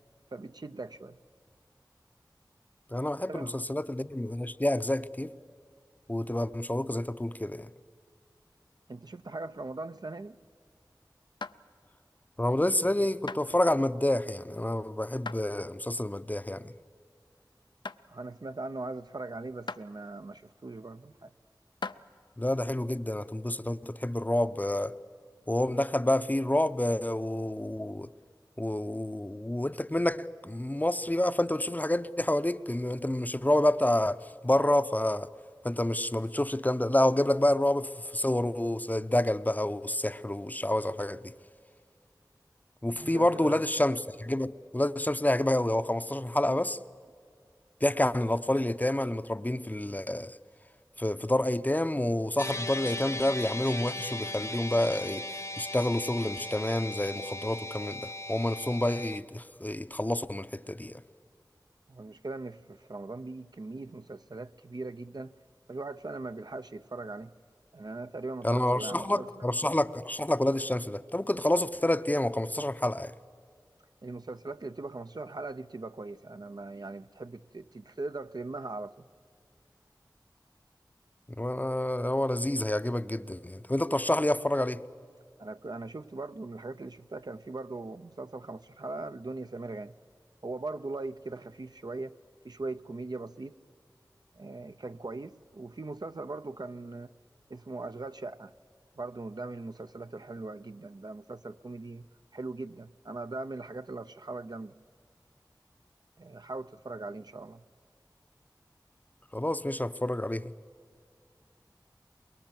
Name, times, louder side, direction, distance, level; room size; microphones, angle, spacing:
voice 1, 0.3-1.2 3.3-3.6 8.9-10.3 18.1-21.3 42.9-43.6 61.9-65.3 65.7-67.3 67.7-69.4 74.0-79.0 85.4-89.9 90.4-92.2 92.4-93.5 94.3-97.1 97.5-98.5 99.0-102.0 102.3-104.7 106.2-107.6, right 2 dB, 65° right, 0.6 m, -40 dB
voice 2, 2.9-5.3 6.1-7.7 12.4-16.7 22.4-24.9 25.5-28.1 28.6-35.3 35.6-41.3 42.8-46.8 47.8-50.4 51.0-55.2 55.6-61.0 68.4-73.1 81.4-84.8 109.3-110.5, left 1 dB, 20° left, 0.6 m, -28 dB
sound 1, 9.9-10.8 11.4-12.0 12.5-12.8 13.3-13.5 14.2-14.6 15.2-15.5 15.9-16.0 16.7-16.8 17.3-17.5 17.8-18.1 18.8-18.9 19.7-19.9 20.7-20.8 21.6-22.0, left 4 dB, 80° left, 0.5 m, -40 dB
sound 2, 52.4-59.2, left 2 dB, 40° left, 0.9 m, -38 dB
23.5 x 22.0 x 7.6 m
wide cardioid pair, 45°, 8 cm